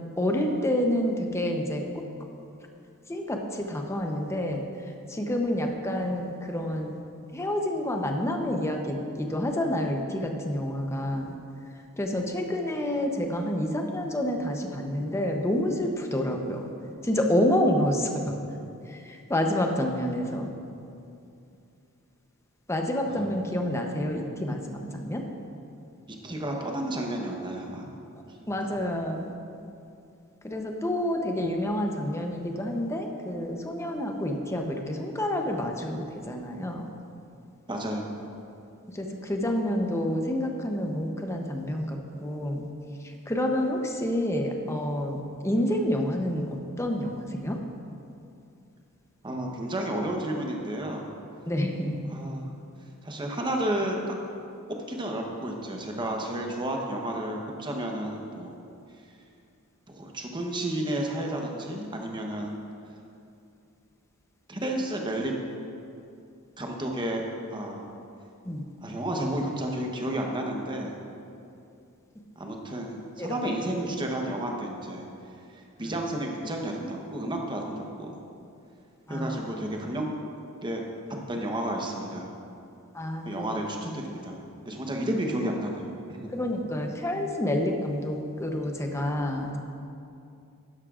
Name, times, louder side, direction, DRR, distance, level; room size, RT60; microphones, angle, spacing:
voice 1, 0.2-1.9 3.1-4.6 5.1-7.0 7.3-11.3 12.0-16.7 17.0-18.3 18.9-20.5 22.7-25.2 28.5-29.3 30.4-36.9 38.9-42.7 43.0-47.6 51.5-52.0 68.4-68.6 73.2-73.4 79.1-79.4 82.9-83.5 86.3-89.6, left 1 dB, 10° left, 2 dB, 0.7 m, -28 dB
voice 2, 26.2-27.9 28.3-28.5 37.7-38.1 49.2-51.1 52.1-52.5 53.0-54.1 54.9-58.6 59.9-62.6 64.5-65.3 66.6-67.2 67.5-67.8 68.8-71.0 72.4-75.1 75.5-78.1 79.1-80.1 80.6-80.8 81.3-82.3 83.2-86.3, right 1 dB, 20° right, 1 dB, 0.9 m, -31 dB
12.5 x 10.5 x 2.5 m, 2.6 s
head